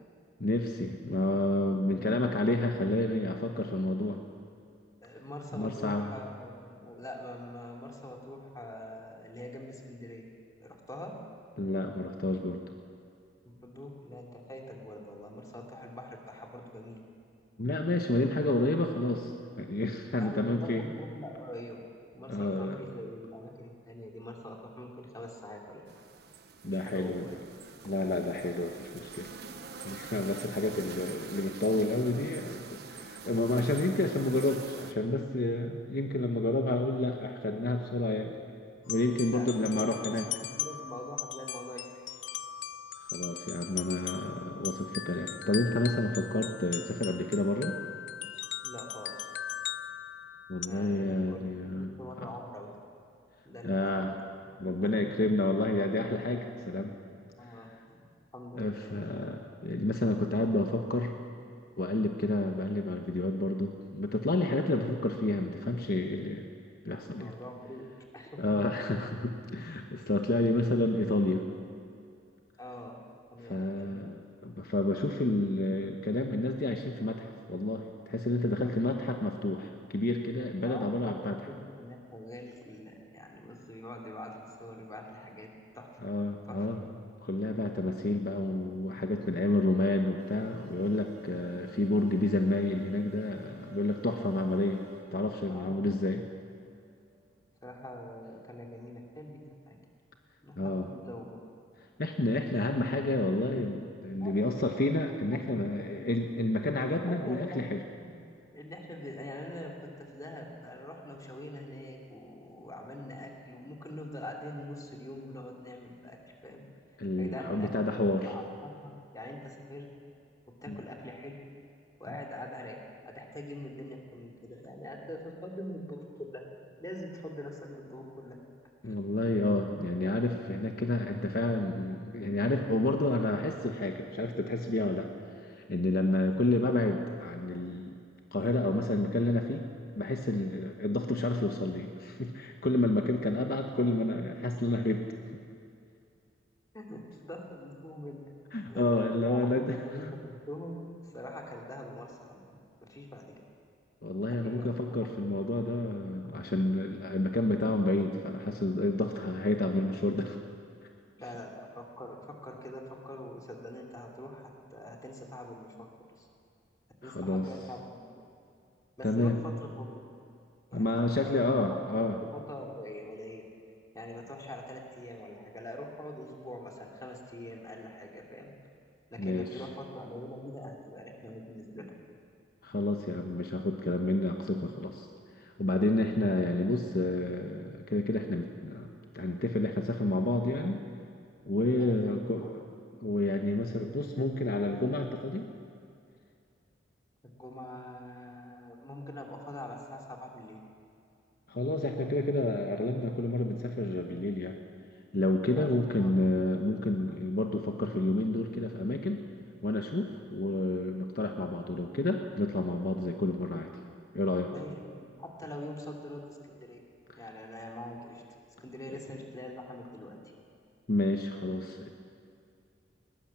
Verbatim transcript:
نفسي ما من كلامك عليها خلاني افكر في الموضوع. مرسى مرسى مطروح علم. آه، لا ما ما- مرسى مطروح آه، اللي هي جنب اسكندرية، رحتها. لا ما رحتهاش برضه. برضو لا، انت فايتك برضو والله، مرسى مطروح البحر بتاعها برضو جميل. لا ماشي، ما دام حاجة قريبة خلاص يعني انا لا تمام مرسى فيه. مطروح لا قريبة، مرسى مطروح مش اه زي الأماكن التانية دي، مرسى مطروح ممكن خمس ساعات ولا حاجة ده حلو ده. لو. لا لا ده حلو مفيش مشكلة. بس الحاجات اللي اللي بتطول قوي دي ما ما عشان يمكن عشان ما جربتش، عشان بس يمكن لما اجربها اقول لا خدناها بسرعة يعني، ويمكن لا برضه لما اروح هناك. كده في الموضوع هتلاقي الموضوع يسهل. خلاص يا عم انا واثق في كلامك. طب انت مثلا فكرت تسافر قبل كده بره؟ لا خالص. والله آه يعني نفسي مرة عمرة بس، ده اللي نفسي فيه. آه ربنا يكرمنا والله، يعني دي احلى حاجة سلام. آه الحمد لله. ف يعني مثلا كنت قاعد بفكر واقلب كده، بقلب على الفيديوهات برضو بتطلع لي حاجات اللي بفكر فيها ما تفهمش ايه اللي بيحصل ايه. الموضوع غريب. اه بس طلع لي مثلا ايطاليا. اه ف... طبيعة جميلة. فبشوف الكلام الناس دي عايشين في متحف، والله تحس ان انت دخلت متحف مفتوح كبير كده، البلد اه عبارة عن حتى متحف. الفيسبوك هناك شغال في ال... يعني بص بيقعد يبعت لي صور، يبعت لي حاجات تحفة. اه تحفة. اه كلها بقى تماثيل بقى وحاجات من ايام الرومان وبتاع، ويقول لك آه، في برج بيزا المايل هناك ده، بيقول لك تحفة معمارية متعرفش معمول اه ازاي. بصراحة إيطاليا جميلة، كفاية البيتزا بتاعتها، نروح ناكل اه بيتزا وبس. احنا احنا اهم حاجة والله اللي اه بيأثر فينا ان احنا ال- المكان عجبنا حتى والاكل هناك، حلو. اللي احنا ب... يعني انا لما كنت في دهب رحنا وشوينا هناك و... وعملنا اكل، وممكن نفضل قاعدين نص اليوم بنقعد نعمل في اكل، فاهم. يا جدعان الحوار بتاع ده الاكل حوار. اعظمها، يعني انت سافرت وبتاكل اكل حلو وقاعد قاعده رايقه، هتحتاج ايه من الدنيا اكتر من كده؟ يعني هت- هتتفضل من الضغوط كلها، لازم تفضي نفسك من الضغوط كلها. والله اه يعني عارف هناك كده انت فعلا، يعني عارف وبرضه انا بحس بحاجه مش عارف انت بتحس بيها ولا لا، ان لما كل ما ابعد عن القاهره او مثلا المكان اللي انا فيه بحس ال- الضغط مش عارف يوصل لي كل ما المكان كان ابعد كل ما انا حاسس ان انا هربت. الضغط المفروغ منه. اه اللي هو لا احلى لا مكانين سافرتهم الصراحه كان دهب ومرسى علم، مفيش بعد كده. والله انا مفيش ممكن بعد كده افكر في حاجه. الموضوع ده عشان المكان بتاعهم بعيد، فانا حاسس الضغط هيتعب من المشوار ده. لا لا لا، فكر فكر كده، فكر وصدقني انت هتروح هت... هتنسى تعب المشوار خالص، هتنسى حرفيا خلاص تعب المشوار. بس روح تمام. فترة طويلة، يعني ما شكلي روح اه روح اه فترة قليلة، يعني ما تروحش على تلات أيام ولا حاجة، لا روح اقعد أسبوع مثلا، خمس أيام أقل حاجة، فاهم. لكنك تروح ماشي. فترة قليلة دي لا، هتبقى رخمة أوي بالنسبة لك. خلاص يا عم مش هاخد كلام مني اقسطها خلاص. وبعدين احنا يعني بص آه، كده كده احنا مت- هنتفق ان احنا نسافر مع بعض يعني و... لا هسافر معاك. ويعني مثلا بص ممكن على الجمعة انت فاضي؟ الجمعة ممكن أبقى فاضي على الساعة سبعة بالليل. خلاص احنا كده كده اغلبنا كل مرة بنسافر بالليل يعني. لو كده خلاص ممكن اه. آه، ممكن برضو افكر في اليومين دول كده في اماكن وانا اشوف ونقترح مع بعض، ولو كده نطلع مع بعض زي كل مرة عادي. ايه رأيك؟ ماشي، حتى لو يوم صد رد اسكندرية، يعني أنا معاك قشطة، اسكندرية لسه مش هتلاقي زحمت دلوقتي. ماشي خلاص.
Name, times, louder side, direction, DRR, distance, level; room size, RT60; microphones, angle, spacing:
voice 1, 0.4-4.2 5.5-6.1 11.6-12.6 17.6-20.8 22.3-22.8 26.6-27.3 27.8-29.3 29.8-38.4 38.9-40.2 43.0-47.8 50.5-52.0 53.6-54.1 54.6-56.9 58.5-61.1 61.8-66.5 66.8-67.3 68.4-71.4 73.5-81.3 86.0-86.8 87.2-94.8 95.1-96.2 100.6-100.9 102.0-107.8 117.0-118.3 120.7-120.8 128.8-135.1 135.4-138.0 138.3-139.6 140.0-145.1 145.3-145.4 148.5-149.8 154.0-160.4 167.0-167.5 169.0-169.4 170.7-172.2 179.2-179.6 182.6-185.1 185.4-190.8 191.5-192.7 193.0-195.5 201.5-204.6 205.1-209.2 209.6-213.7 214.1-214.5 220.9-221.9, left 2 dB, 55° left, 4 dB, 1.1 m, -30 dB
voice 2, 1.9-2.3 5.0-10.3 10.6-11.2 13.4-17.0 20.1-21.8 22.1-25.9 26.7-27.4 30.3-30.4 39.2-42.2 48.6-49.3 50.6-52.7 53.4-54.1 54.8-55.3 57.1-58.0 58.3-59.0 67.2-67.9 68.1-68.4 72.6-73.0 73.3-74.1 80.6-85.5 85.7-85.9 86.5-86.7 89.2-89.5 95.5-95.9 97.6-99.8 100.4-101.4 102.5-102.7 104.2-104.3 105.3-106.1 107.1-108.1 108.5-116.6 117.2-119.9 120.6-121.4 122.0-122.8 123.0-126.4 126.8-128.4 128.8-129.0 136.3-136.4 146.7-148.3 148.7-152.4 152.8-153.3 154.4-154.9 155.2-155.3 161.2-165.9 166.2-166.3 167.0-168.0 169.0-169.5 169.8-170.0 170.7-171.4 172.3-173.4 173.9-178.5 179.1-181.9 191.8-192.5 197.2-200.6 205.5-206.1 214.5-216.8 217.2-218.2 218.6-220.2, left 1 dB, 20° left, 0 dB, 2.9 m, -44 dB
sound 1, 25.9-34.9, right 5 dB, 60° right, 1.1 m, -46 dB
sound 2, 38.9-50.7, left 12 dB, 85° left, 0.5 m, -39 dB
sound 3, 90.2-97.5, equal, 40° right, 6.2 m, -54 dB
21.0 x 19.0 x 7.4 m, 2.5 s
head